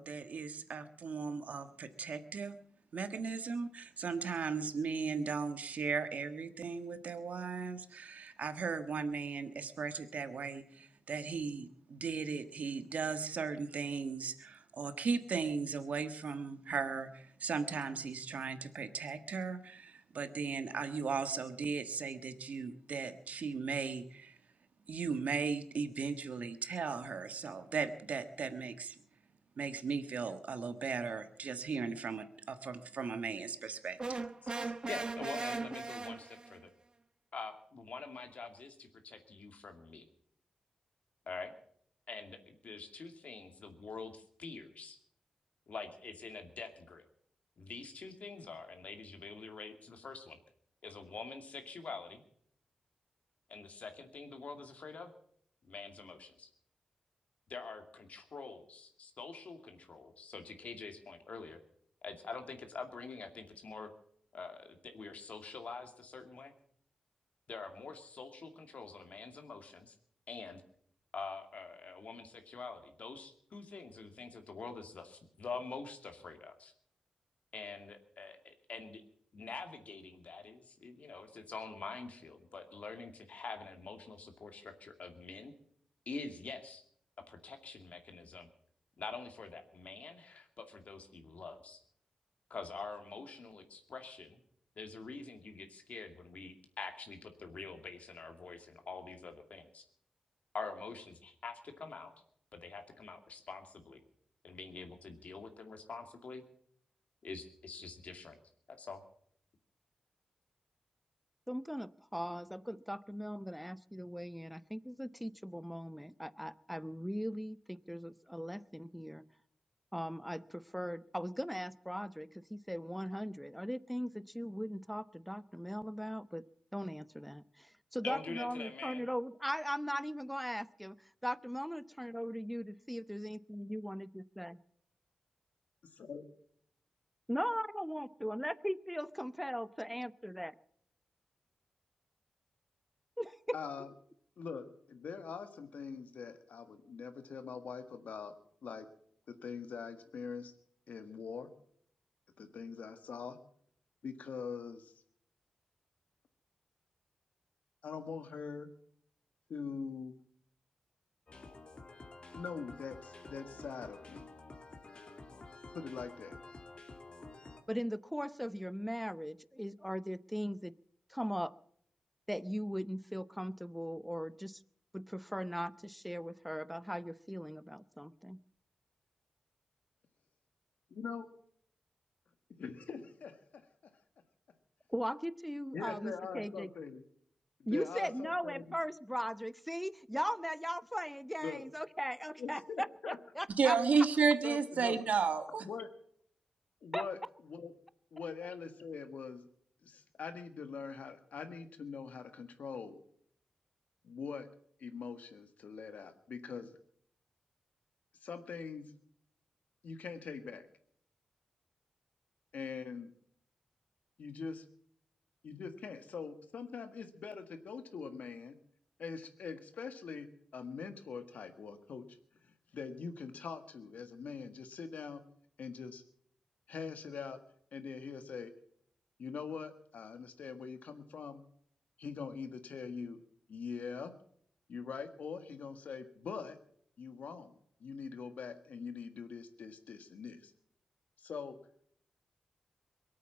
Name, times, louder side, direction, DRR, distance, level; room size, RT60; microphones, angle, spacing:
voice 1, 0.0-2.6 2.9-24.4 24.9-29.0 29.6-34.2 193.6-195.7, right 5 dB, 75° right, 9 dB, 1.5 m, -36 dB
sound 1, 34.0-36.6, right 3 dB, 35° right, 0.9 m, -39 dB
voice 2, 34.6-36.7 37.3-40.1 41.3-41.5 42.1-45.0 45.7-47.1 47.6-50.4 50.8-52.2 53.5-55.1 55.6-56.5 57.5-61.6 62.0-63.9 64.3-66.5 67.5-69.9 70.3-70.6 71.1-76.7 77.5-79.0 79.3-85.5 86.1-86.8 87.3-88.5 89.0-91.8 92.5-94.4 94.8-99.8 100.5-102.1 102.5-104.0 104.4-106.4 107.2-108.3 108.7-109.0 128.0-129.0, left 4 dB, 65° left, 5 dB, 2.4 m, -46 dB
voice 3, 111.5-119.2 119.9-126.4 126.7-131.0 131.2-134.6 137.3-140.5 143.2-143.6 167.7-170.7 171.1-171.5 172.3-174.6 174.9-178.4 184.9-186.7 187.7-193.8 196.9-197.1, equal, ahead, 17 dB, 0.6 m, -39 dB
voice 4, 143.5-143.9 144.4-148.3 148.6-148.9 149.3-150.5 150.9-151.5 152.4-153.4 154.0-154.9 157.8-158.7 159.5-160.2 162.3-164.3 165.7-166.3 180.9-181.3 182.6-183.7 185.7-187.0 187.7-188.6 191.4-191.6 192.4-193.2 194.4-195.0 195.6-195.9 196.8-197.2 197.4-197.7 198.1-199.4 199.8-203.0 204.0-204.5 204.8-206.8 208.2-208.9 209.8-210.7 212.5-213.1 214.2-214.7 215.4-218.6 219.0-222.1 222.4-225.2 225.6-226.0 226.7-227.4 227.7-228.5 229.2-231.4 232.0-233.2 233.5-234.1 234.7-236.6 237.0-237.5 237.8-240.5 241.2-241.6, left 5 dB, 85° left, 9 dB, 1.6 m, -43 dB
sound 2, 161.3-167.6, left 3 dB, 40° left, 2.0 m, -51 dB
23.0 x 8.5 x 7.2 m, 0.65 s
wide cardioid pair, 95°, 3 cm